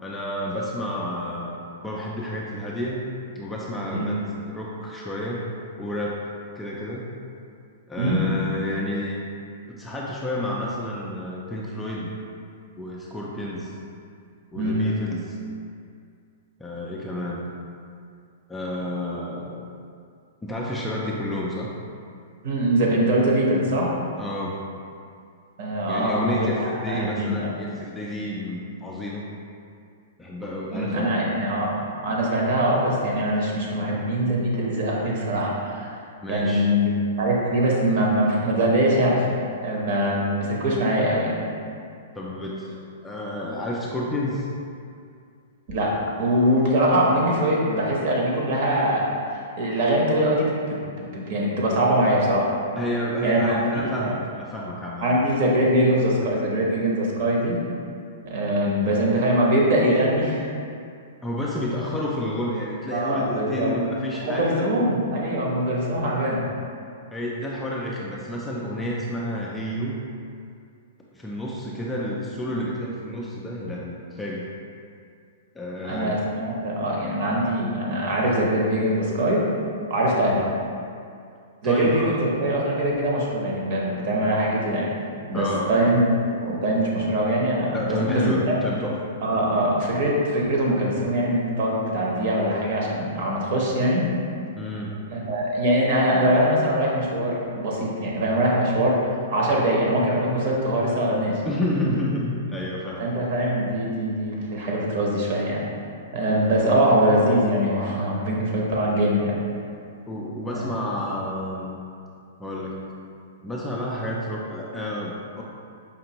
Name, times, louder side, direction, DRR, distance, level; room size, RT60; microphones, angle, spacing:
voice 1, 0.0-3.0 3.4-4.2 4.5-6.2 6.6-7.1 7.9-9.3 9.8-12.1 12.8-13.7 14.5-15.4 16.6-17.4 18.5-19.7 20.4-21.7 24.2-24.6 25.9-29.3 30.2-31.1 36.2-36.8 42.1-44.5 52.8-55.1 61.2-64.8 67.1-70.0 71.1-74.5 75.6-76.2 80.3-80.5 81.6-82.1 85.3-85.8 87.7-89.0 94.6-94.9 101.4-103.1 110.1-111.8 112.4-112.8 113.4-115.4, left 1 dB, 5° left, -5 dB, 0.3 m, -30 dB
voice 2, 14.5-14.9 22.4-23.9 25.6-27.5 30.7-36.0 36.3-36.9 37.2-39.3 39.6-41.4 45.7-45.9 46.2-52.5 53.2-53.6 54.0-54.1 55.0-57.6 58.2-60.5 62.9-63.8 64.2-66.4 75.8-79.4 79.9-80.4 81.6-84.9 85.3-86.0 86.4-88.6 89.2-94.1 95.1-101.4 103.0-105.6 106.1-109.4 110.5-110.7, right 1 dB, 45° right, -3 dB, 0.8 m, -22 dB
5.1 x 2.5 x 2.9 m, 2.3 s
hypercardioid pair, 160°, 0 cm